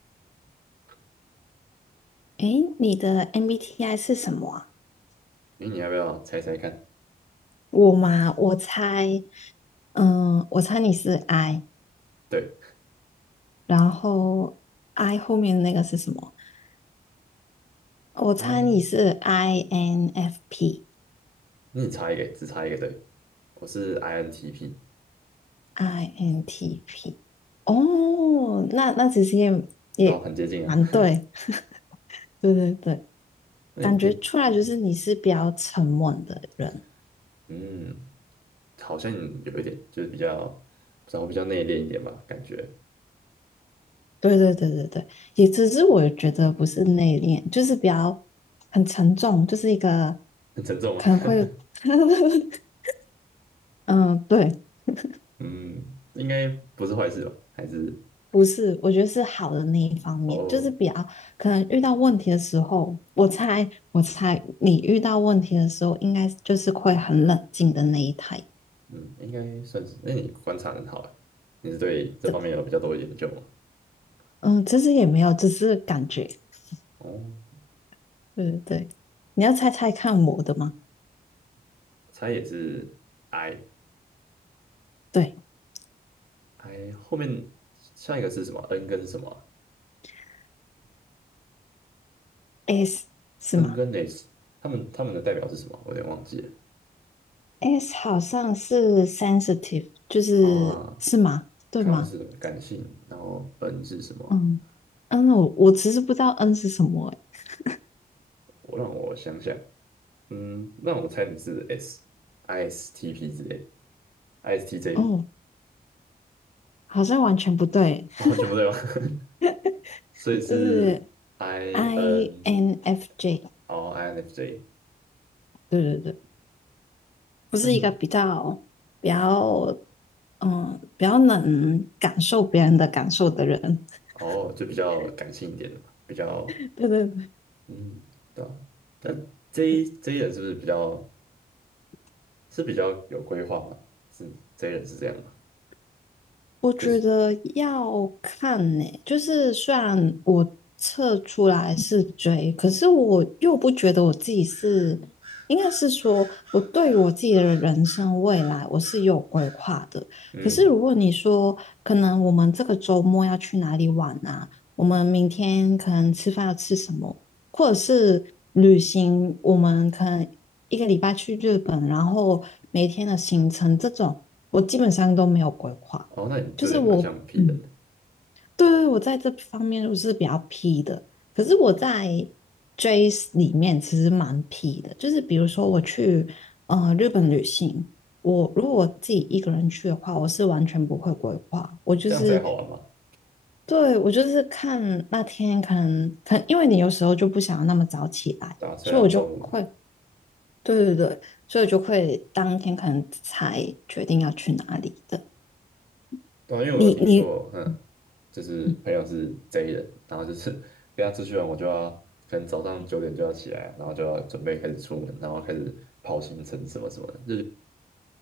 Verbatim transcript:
诶，你的 M B T I 是什么啊？诶你要不要猜猜看？我嘛，我猜，嗯，我猜你是 I，对，然后 I 后面的那个是什么？我猜你哎，是 I N F P。你差一个，只差一个对。我是 I N T P。I N T P。哦，那那其实也哦，也很接近啊。蛮对，对对对，那你你感觉出来就是你是比较沉稳的人。嗯，好像有一点，就是比较，然后比较内敛一点吧，感觉。对对对对对，也只是我觉得不是内敛，就是比较很沉重，就是一个很沉重吗？可能会，嗯，对，嗯，应该不是坏事吧？还是不是，我觉得是好的那一方面，就是哦，比较可能遇到问题的时候，我猜我猜你遇到问题的时候，应该就是会很冷静的那一台。嗯，应该算是。那你观察很好哎，你是对这方面有比较多的研究吗？嗯，其实也没有，只是感觉，哦，对对对，你要猜猜看我的吗？猜也是 I。对，I 后面下一个是什么？N 跟什么啊，S 是？N 吗跟 S，他们他们的代表是什么？我有点忘记了。？S 好像是 sensitive，就是啊，是吗？对吗？看好像是感性，然后 N 是什么？嗯嗯，我我其实不知道 N 是什么欸。我让我想想。嗯，那我猜你是 S，I S T P 之类的，I S T J。哦，好像完全不对，哦，全部对吗？所以就是 是 I N I N F J。哦 I N F J。对对对，不是一个嗯比较比较嗯比较能感受别人的感受的人。哦，就比较感性一点的嘛，比较对对对，嗯，对啊。但 J J 人是不是比较是比较有规划吗？是 J 人是这样吗？我就是觉得要看呢、就是虽然我测出来是 J，可是我又不觉得我自己是，应该是说我对于我自己的人生未来我是有规划的。可是嗯如果你说可能我们这个周末要去哪里玩啊，我们明天可能吃饭要吃什么，或者是旅行，我们可能一个礼拜去日本，然后每天的行程这种，我基本上都没有规划。哦，那你就就是我，是蛮像 P 人嗯，的。对，我在这方面我是比较 P 的，可是我在 J 里面其实蛮 P 的，就是比如说我去呃日本旅行，我如果我自己一个人去的话，我是完全不会规划，我就这样才是好玩嘛。对我就是看那天可能可能因为你有时候就不想要那么早起来，对啊，虽所以我就然中午会对对对，所以我就会当天可能才决定要去哪里的。对啊，因为我有听你你说，嗯，就是嗯朋友是 J 人，然后就是跟他出去玩，我就要可能早上九点就要起来，然后就要准备开始出门，然后开始跑行程什么什么的，就是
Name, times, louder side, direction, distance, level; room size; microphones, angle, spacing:
voice 1, 2.4-4.6 7.7-9.5 9.9-11.6 13.7-14.5 15.0-16.5 18.2-20.8 25.8-27.1 27.7-29.7 30.0-30.2 30.7-31.8 32.1-33.0 33.8-36.8 44.2-48.2 48.7-50.2 51.0-51.5 51.8-52.5 52.8-52.9 53.9-54.6 54.9-55.2 58.3-68.4 72.3-72.4 74.4-76.3 78.4-78.9 79.4-80.7 85.1-85.3 90.2-90.3 92.7-93.0 93.4-93.8 97.6-100.8 101.0-101.4 101.7-102.1 104.3-104.6 105.1-107.8 115.0-115.2 116.9-118.5 119.4-120.0 120.5-121.0 121.7-123.4 125.7-126.2 127.5-128.6 129.0-129.8 130.4-133.8 136.5-137.3 146.6-150.5 150.8-155.1 155.5-164.5 164.8-167.1 167.5-168.2 168.5-170.3 170.7-174.1 174.5-176.1 176.6-177.1 177.4-177.6 178.6-181.0 181.4-182.3 182.8-187.9 188.2-192.4 193.7-198.5 198.9-199.3 199.5-199.7 200.6-205.2 206.7-207.3 207.7-207.8 208.7-208.8, left 5 dB, 45° left, 0.5 m, -21 dB
voice 2, 5.6-6.8 12.3-12.7 18.4-18.8 21.7-23.0 23.6-24.7 30.1-31.1 33.8-34.2 37.5-38.1 38.8-40.5 41.1-42.7 50.6-51.5 55.4-58.0 60.3-60.7 68.9-71.1 71.6-73.5 77.0-77.4 82.1-82.9 83.3-83.6 86.6-87.5 88.0-89.4 93.6-94.2 94.6-96.5 100.4-100.9 101.8-104.3 108.7-109.6 110.3-112.0 112.5-113.6 114.4-115.0 118.2-119.2 120.2-120.9 121.4-122.4 123.7-124.6 127.6-127.9 134.2-135.8 136.1-136.5 137.7-138.0 138.4-138.6 139.0-141.0 142.5-143.8 144.2-145.3 146.8-147.0 160.3-160.7 176.1-177.6 192.1-192.8 198.6-199.4 206.5-207.8 208.3-212.0 212.3-215.8 216.0-217.4, right 3 dB, 65° right, 2.2 m, -30 dB
Bird vocalization bird call bird song, 154.5-154.9 155.2-159.0 159.4-159.6, right 2 dB, 35° right, 5.5 m, -43 dB
20.0 x 7.2 x 3.5 m
wide cardioid pair, 90°, 17 cm